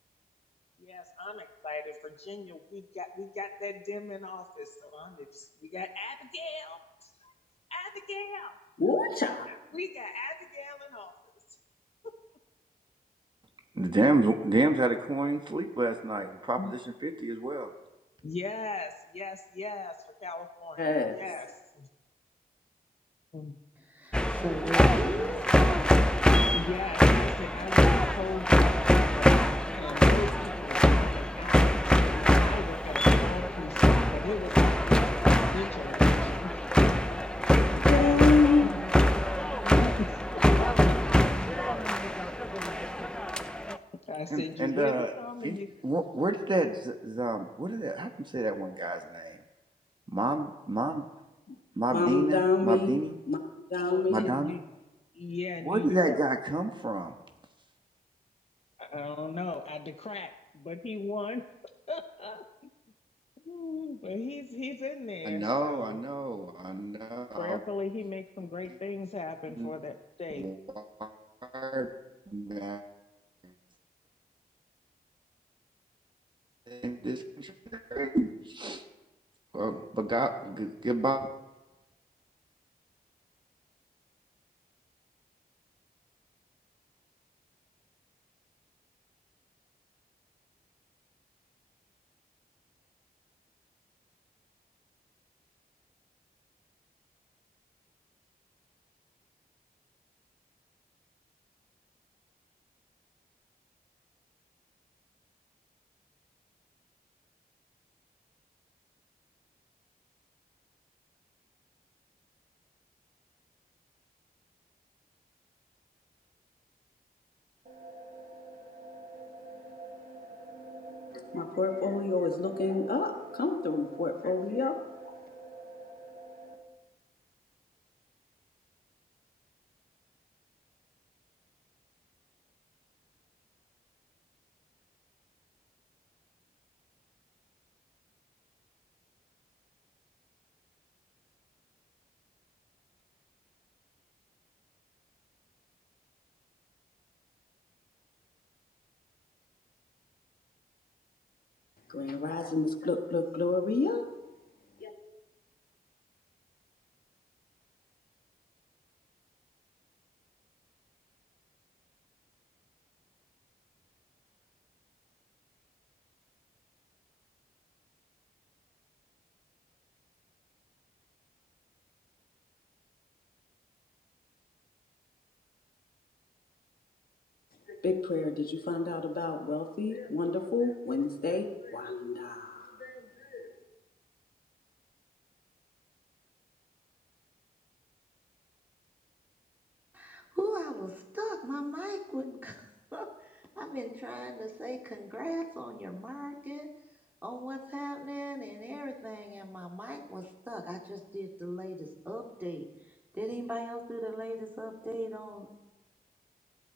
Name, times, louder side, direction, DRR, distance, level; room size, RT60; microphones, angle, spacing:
voice 1, 0.8-7.3 7.7-8.5 9.4-11.1 16.6-16.7 18.2-20.0 20.2-20.8 21.1-21.5 21.8-21.9 23.3-23.6 26.5-36.9 38.6-38.9 39.6-40.9 41.2-41.5 44.1-45.7 53.8-54.6 55.1-56.2 58.8-61.4 61.9-62.7 63.5-66.0 67.4-70.5, left 3 dB, 40° left, 6 dB, 0.8 m, -38 dB
voice 2, 8.8-9.4 20.8-21.2 37.9-38.7 51.9-53.0 53.3-53.4 53.7-54.3 121.1-124.8 125.0-125.1 151.9-154.0 154.8-154.9 177.7-183.5, left 3 dB, 70° left, 4 dB, 1.7 m, -28 dB
voice 3, 13.7-17.7 44.3-45.1 45.4-45.6 45.8-49.4 50.1-51.0 51.8-53.1 54.1-54.6 55.6-57.1 65.2-67.6 69.6-69.7 70.4-71.1 71.4-71.9 72.3-72.8 76.7-78.8 79.5-81.3, right 2 dB, 30° right, 5 dB, 1.3 m, -30 dB
voice 4, 23.8-26.2 189.9-196.7 197.2-202.6 203.1-205.5, equal, 10° right, 1 dB, 2.6 m, -38 dB
sound 1, 24.1-43.8, left 1 dB, 5° left, 0.8 m, -24 dB
sound 2, 117.7-126.5, right 2 dB, 55° right, 4.2 m, -46 dB
19.0 x 14.0 x 4.2 m, 1.1 s
wide cardioid pair, 80°, 16 cm